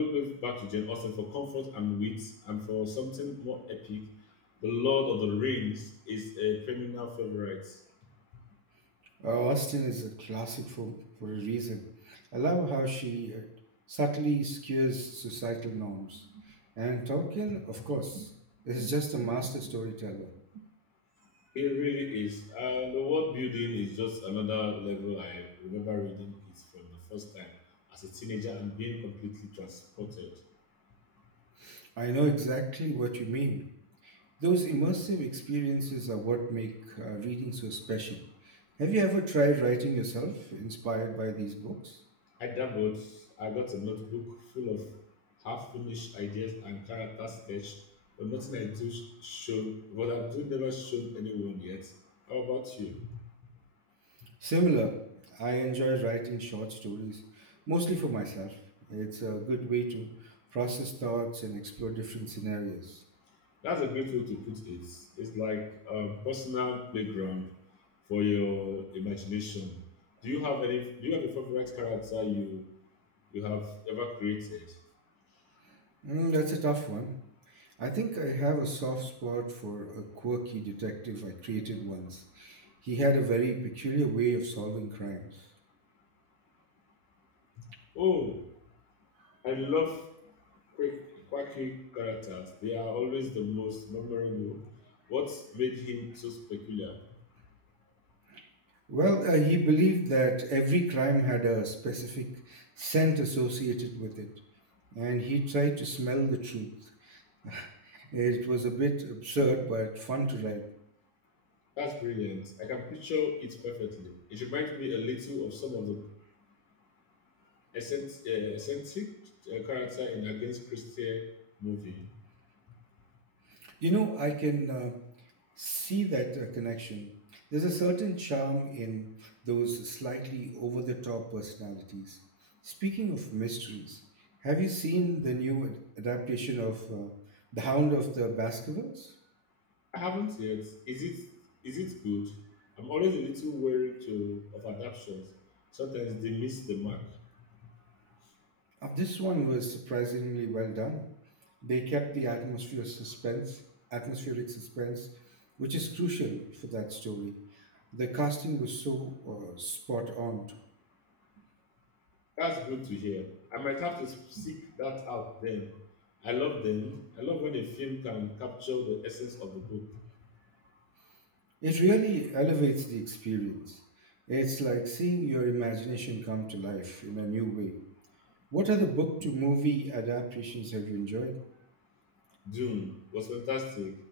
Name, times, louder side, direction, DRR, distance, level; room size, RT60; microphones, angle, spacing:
voice 1, 0.0-4.0 4.6-7.8 21.6-26.3 26.7-27.5 27.9-30.3 42.4-43.1 43.4-44.3 44.6-44.9 45.5-47.7 48.2-51.8 52.3-53.0 63.6-67.5 68.1-69.8 70.2-72.6 73.3-74.7 88.0-88.4 89.4-90.0 90.8-91.0 91.3-94.6 95.1-97.0 111.8-116.0 117.7-119.1 119.5-121.3 121.6-122.1 139.9-141.2 141.6-142.3 142.8-145.3 145.8-147.0 162.4-165.7 166.2-169.8 182.5-183.9, left 5 dB, 75° left, 2 dB, 3.5 m, -34 dB
voice 2, 9.2-10.9 11.2-11.8 12.1-13.4 13.9-16.4 16.8-18.3 18.6-20.3 31.6-33.6 34.0-34.1 34.4-38.2 38.8-42.0 48.4-48.5 54.4-54.9 55.3-58.6 58.9-60.1 60.5-63.0 76.0-77.1 77.6-85.2 98.3-98.4 98.9-104.3 105.0-106.7 107.0-110.6 123.8-124.9 125.6-127.1 127.5-132.2 132.6-134.0 134.4-137.1 137.5-139.1 148.8-151.0 151.6-153.6 153.9-155.1 155.6-157.3 157.9-160.6 164.4-164.5 171.6-173.8 174.3-177.7 178.5-181.3, right 2 dB, 50° right, 0 dB, 2.5 m, -31 dB
21.0 x 15.5 x 2.5 m, 0.72 s
omnidirectional pair, 3.6 m